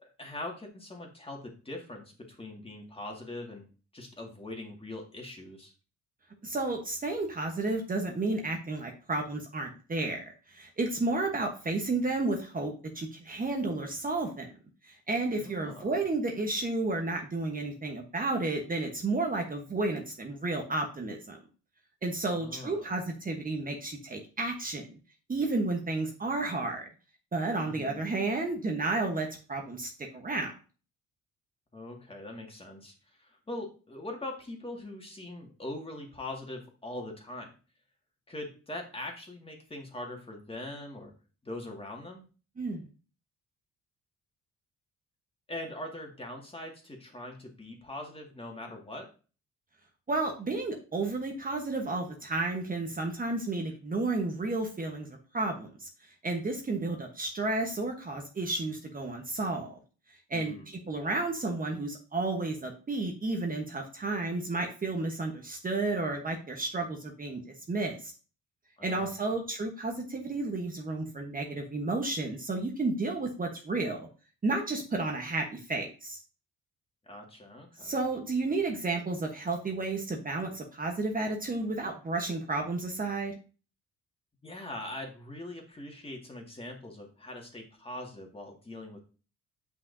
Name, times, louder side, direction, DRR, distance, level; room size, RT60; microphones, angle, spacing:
voice 1, 0.0-3.7 3.9-5.7 15.4-16.0 22.4-22.9 27.6-28.0 31.7-37.5 38.3-41.1 41.4-42.3 45.5-49.1 60.3-60.7 68.8-69.4 77.0-78.0 84.4-89.0, left 1 dB, 20° left, 1 dB, 2.0 m, -42 dB
voice 2, 6.4-10.2 10.5-14.5 14.8-21.4 22.0-24.9 25.3-26.9 27.3-30.5 42.6-42.8 50.1-55.1 55.3-55.9 56.2-59.7 60.3-68.1 68.8-74.1 74.4-76.2 77.8-83.4, right 2 dB, 30° right, 2 dB, 1.2 m, -32 dB
7.7 x 5.8 x 2.7 m, 0.36 s
cardioid pair, 90°, 30 cm